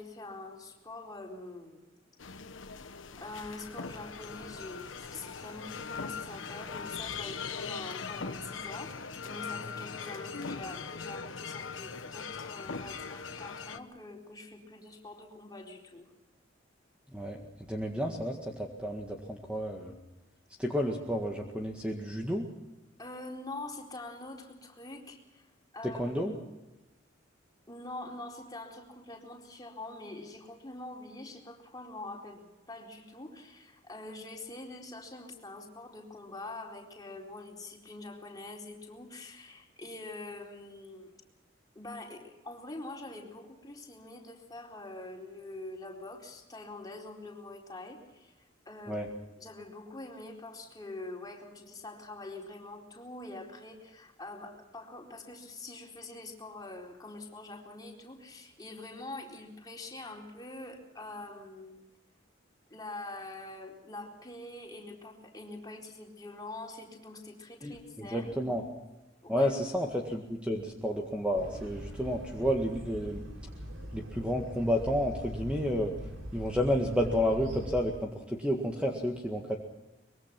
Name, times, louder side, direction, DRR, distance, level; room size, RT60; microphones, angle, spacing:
voice 1, 0.0-1.9 3.2-16.1 23.0-25.5 25.7-26.2 27.7-41.1 41.7-49.1 49.4-61.8 62.7-68.4 69.2-69.5, left 2 dB, 20° left, 0 dB, 4.2 m, -45 dB
sound 1, 2.2-13.8, left 5 dB, 80° left, 1.3 m, -40 dB
voice 2, 17.7-20.0 20.6-22.5 25.8-26.4 48.9-49.1 67.6-68.6 69.3-73.2 73.9-75.9 76.3-79.6, equal, 5° right, 1 dB, 1.8 m, -31 dB
sound 2, 71.4-77.8, equal, 90° right, 5.4 m, -42 dB
24.0 x 22.0 x 6.0 m, 1.0 s
head